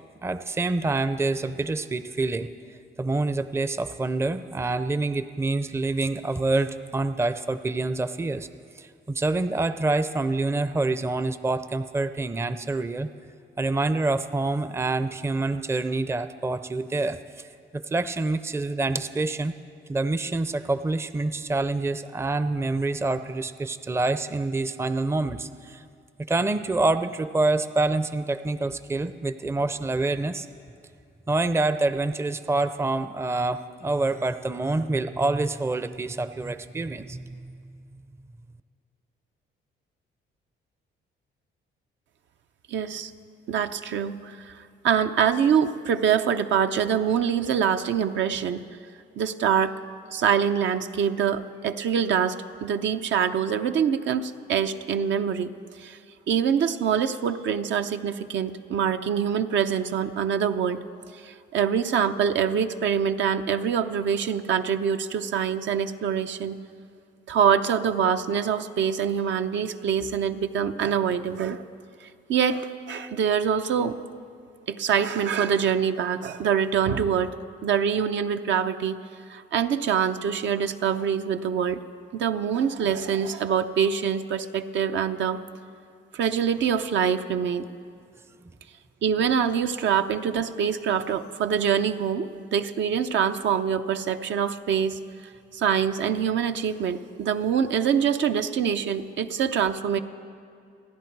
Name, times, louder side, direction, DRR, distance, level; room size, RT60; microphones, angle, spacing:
voice 1, 0.2-2.5 3.0-8.5 8.8-13.1 13.6-17.5 17.7-19.6 19.9-25.8 26.3-30.5 31.3-37.6, right 2 dB, 15° right, 12 dB, 0.5 m, -26 dB
voice 2, 42.7-43.1 43.5-44.6 44.8-48.6 49.2-49.8 50.1-55.5 55.8-56.0 56.3-60.8 61.2-66.6 67.3-71.6 72.3-74.0 74.7-77.3 77.6-79.0 79.3-81.8 82.1-85.4 86.1-87.7 89.0-95.0 95.5-100.0, right 7 dB, 70° right, 7 dB, 0.7 m, -25 dB
29.5 x 10.5 x 4.7 m, 2.4 s
cardioid pair, 90°, 20 cm